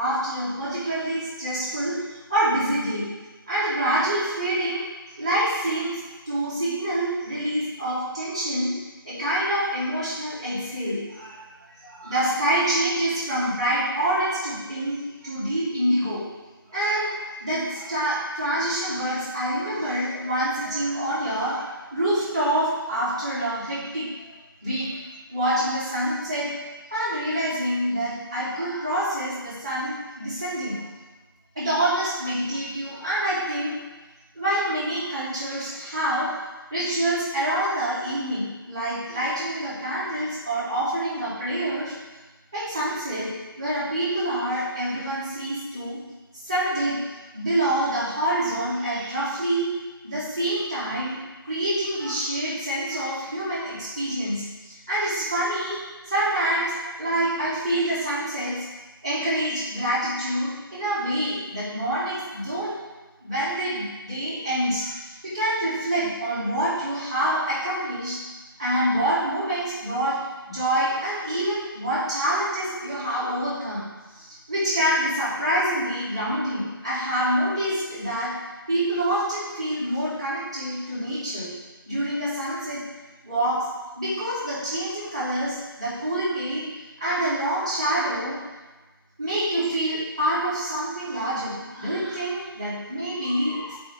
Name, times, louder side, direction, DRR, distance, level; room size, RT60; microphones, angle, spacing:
voice 1, 0.0-3.1 3.5-4.8 5.2-8.8 9.0-11.4 11.8-16.3 16.7-24.3 24.6-25.0 25.3-26.5 26.9-30.9 31.5-33.8 34.3-36.3 36.7-41.9 42.5-46.0 46.4-47.0 47.3-49.8 50.0-58.6 59.0-62.8 63.2-68.2 68.6-73.9 74.2-78.4 78.7-81.5 81.9-82.9 83.2-83.7 84.0-86.6 87.0-88.4 89.2-93.8, right 1 dB, 15° right, -13 dB, 1.3 m, -26 dB
5.9 x 4.7 x 3.4 m, 1.2 s
figure-of-eight pair, 175°, 13 cm